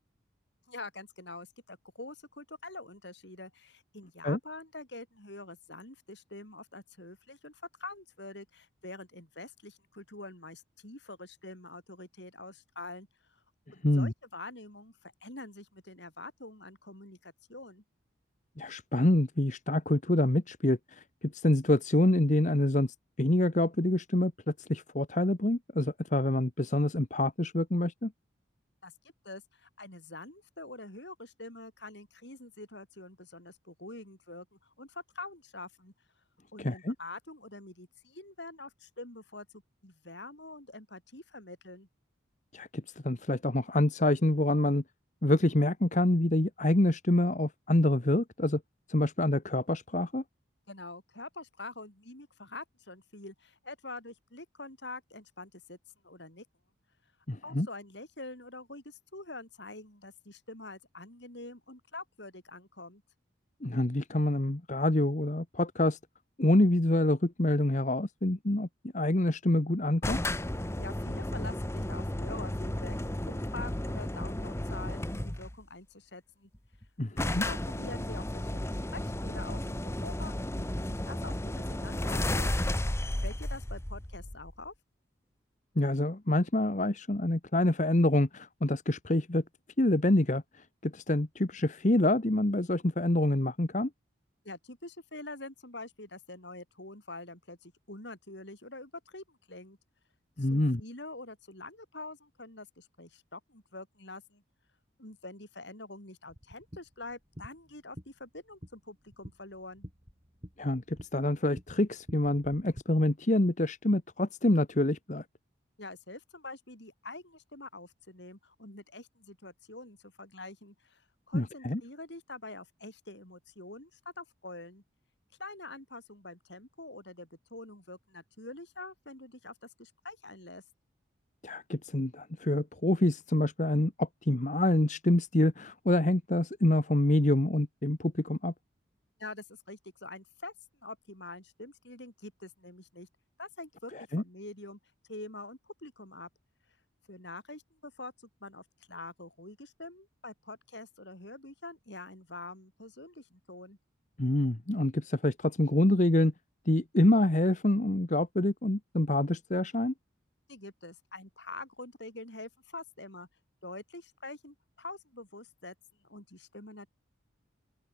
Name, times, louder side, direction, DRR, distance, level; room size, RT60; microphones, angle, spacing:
voice 1, 0.7-13.1 13.7-17.8 28.8-28.9 29.2-35.9 36.5-41.9 50.7-55.8 56.0-56.4 57.4-63.0 70.8-73.0 73.3-76.5 77.2-82.5 83.2-84.7 94.4-99.8 100.4-104.4 105.0-109.9 115.8-121.0 121.3-124.8 125.4-130.6 139.2-140.5 140.8-143.1 143.4-144.8 145.1-146.3 147.1-148.1 148.4-153.8 160.5-163.3 163.6-165.7 166.0-166.9, left 2 dB, 65° left, 5.8 m, -45 dB
voice 2, 18.6-28.1 36.6-36.9 42.5-44.8 45.2-48.6 48.9-50.2 57.3-57.7 63.6-66.0 66.4-68.7 68.9-70.2 77.0-77.4 85.7-89.4 89.8-93.9 100.4-100.8 110.6-115.2 121.3-121.8 131.4-138.5 144.1-144.2 154.2-156.3 156.7-159.9, left 1 dB, 40° left, 1.1 m, -27 dB
sound 1, 70.0-75.5 76.5-76.6 76.8-76.9 77.2-84.7, left 1 dB, 15° left, 1.0 m, -33 dB
sound 2, 106.3-112.8, equal, 30° right, 7.1 m, -50 dB
open air
head